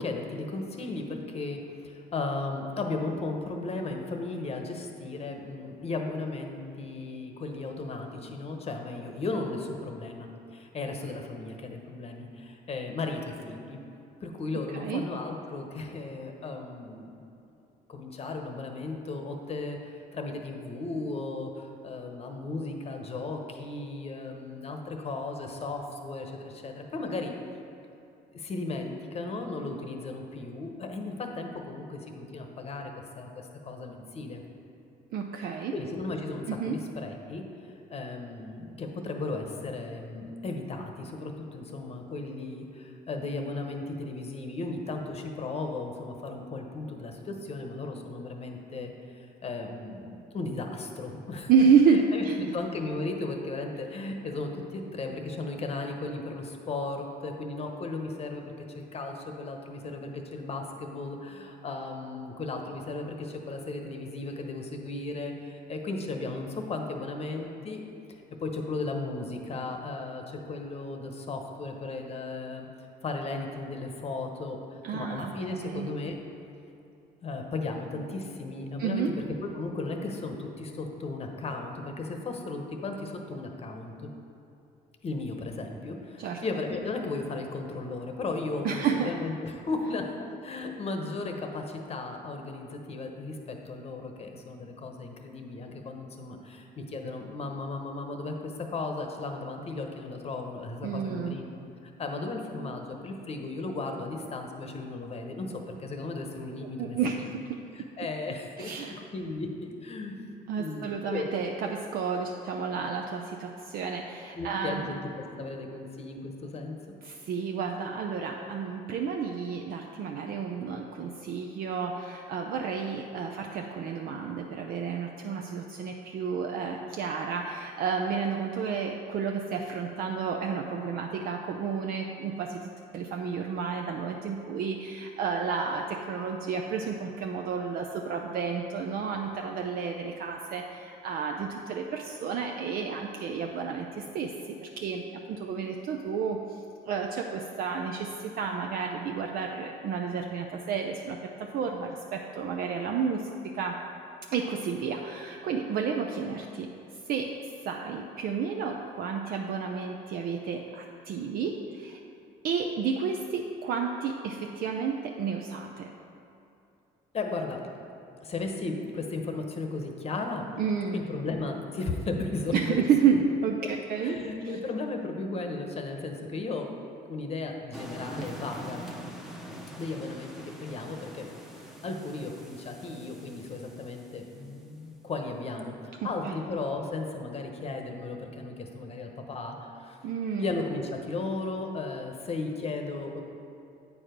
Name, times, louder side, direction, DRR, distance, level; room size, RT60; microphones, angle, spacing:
voice 1, 0.0-13.8 14.2-17.2 17.5-17.6 17.9-27.3 28.3-34.4 35.7-51.5 51.9-52.2 52.5-67.8 68.4-72.7 73.0-74.6 74.9-76.1 77.2-84.1 85.0-101.4 101.8-107.3 107.7-108.7 109.1-110.1 110.5-111.3 114.3-115.1 115.4-116.8 167.1-167.6 168.2-170.5 170.9-172.7 174.0-176.7 177.1-178.8 179.8-181.3 181.8-190.0 190.4-193.2, left 3 dB, 35° left, 4 dB, 0.9 m, -35 dB
voice 2, 14.7-15.0 35.1-35.7 36.5-36.8 51.5-52.4 74.8-75.3 75.6-75.9 78.8-79.1 86.2-86.4 88.6-89.1 100.8-101.4 106.6-107.9 108.6-108.9 110.5-114.9 117.0-153.3 153.5-153.8 154.3-156.7 157.1-157.3 157.7-162.0 162.4-165.9 170.6-171.0 172.5-173.2 173.4-174.2 174.4-174.6 186.0-186.3 190.0-190.4, right 6 dB, 60° right, 2 dB, 0.5 m, -30 dB
sound 1, 177.7-184.4, equal, 5° right, 0.8 m, -44 dB
8.5 x 4.8 x 5.1 m, 2.7 s
cardioid pair, 110°, 17 cm